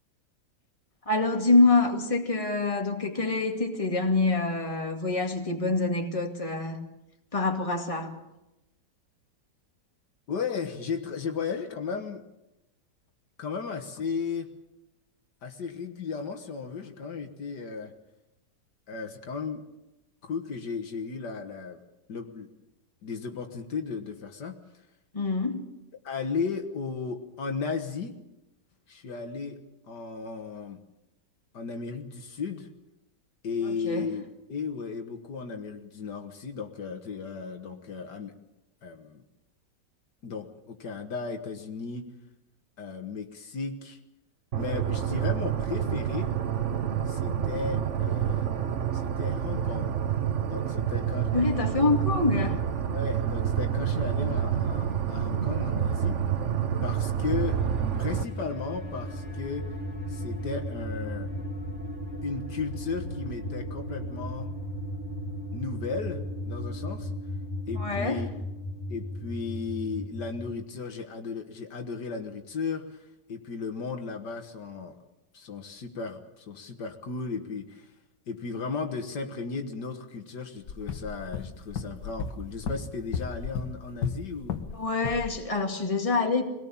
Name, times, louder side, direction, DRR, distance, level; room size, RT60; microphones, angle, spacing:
voice 1, 1.1-6.8 7.3-8.2 25.1-25.7 33.6-34.1 51.3-52.6 67.8-68.2 84.7-86.5, left 3 dB, 20° left, 2 dB, 2.3 m, -26 dB
voice 2, 10.3-12.2 13.4-14.5 15.4-17.9 18.9-19.6 20.2-21.8 22.1-22.5 23.0-24.6 26.0-28.2 28.9-29.6 29.9-30.8 31.5-32.7 33.4-38.4 38.8-39.2 40.2-42.1 42.8-44.0 44.5-46.3 47.1-48.5 48.9-50.0 50.5-51.3 52.9-56.2 56.8-57.6 58.0-59.7 60.1-61.3 62.2-64.5 65.5-67.1 67.7-68.3 68.9-73.0 73.3-75.0 75.3-77.9 78.3-84.6, left 5 dB, 75° left, 6 dB, 2.0 m, -35 dB
Viral Erra Ector, 44.5-58.2, right 8 dB, 50° right, 1.1 m, -28 dB
sound 1, 57.2-70.5, equal, 5° right, 3.4 m, -36 dB
sound 2, 80.7-84.8 85.0-85.3, left 6 dB, 90° left, 2.0 m, -34 dB
23.0 x 18.0 x 7.1 m, 0.95 s
omnidirectional pair, 1.9 m